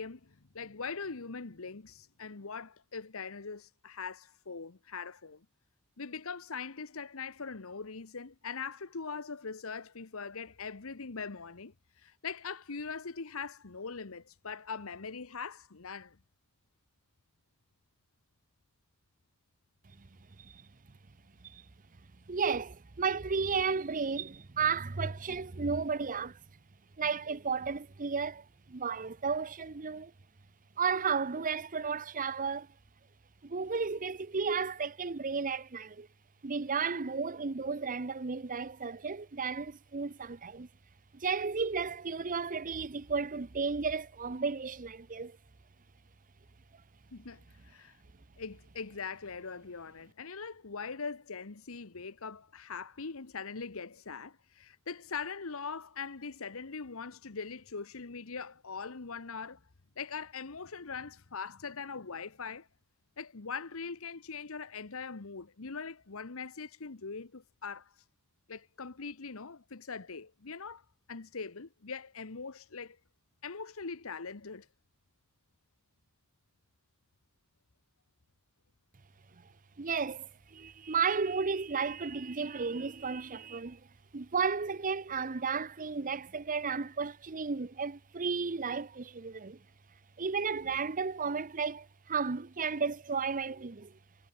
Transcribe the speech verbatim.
Like, why do human blinks, and what if dinosaurs has phone had a phone? We become scientists at night for no reason, and after two hours of research, we forget everything by morning. Like, our curiosity has no limits, but our memory has none. Yes, my three a m brain asks questions nobody asked. Like if water is clear, why is the ocean blue? Or how do astronauts shower? Google is basically our second brain at night. We learn more in those random midnight searches than in school sometimes. Gen Z plus curiosity is equal to dangerous combination, I guess. Ex- exactly, I do agree on it. And you're like, why does Gen Z wake up happy and suddenly get sad? That sudden laugh and they suddenly wants to delete social media all in one hour. Like our emotion runs faster than a Wi-Fi. Like one reel can change our entire mood. You know, like one message can ruin to our like completely no fix our day. We are not unstable. We are emotion like emotionally talented. Yes, my mood is like a D J playlist on shuffle. One second I'm dancing, next second I'm questioning every life decision. Even a random comment like hum can destroy my peace.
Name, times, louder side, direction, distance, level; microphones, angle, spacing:
voice 1, 0.0-5.4 6.0-16.2 47.1-48.0 48.4-59.6 60.0-62.7 63.2-68.0 68.5-73.0 73.4-74.7, left 5 dB, 65° left, 1.1 m, -42 dB
voice 2, 20.4-20.7 21.4-21.6 22.3-26.4 27.0-30.1 30.8-32.7 33.4-36.1 36.4-40.7 41.1-45.4 79.8-83.8 84.1-89.6 90.2-94.0, right 5 dB, 40° right, 0.7 m, -33 dB
head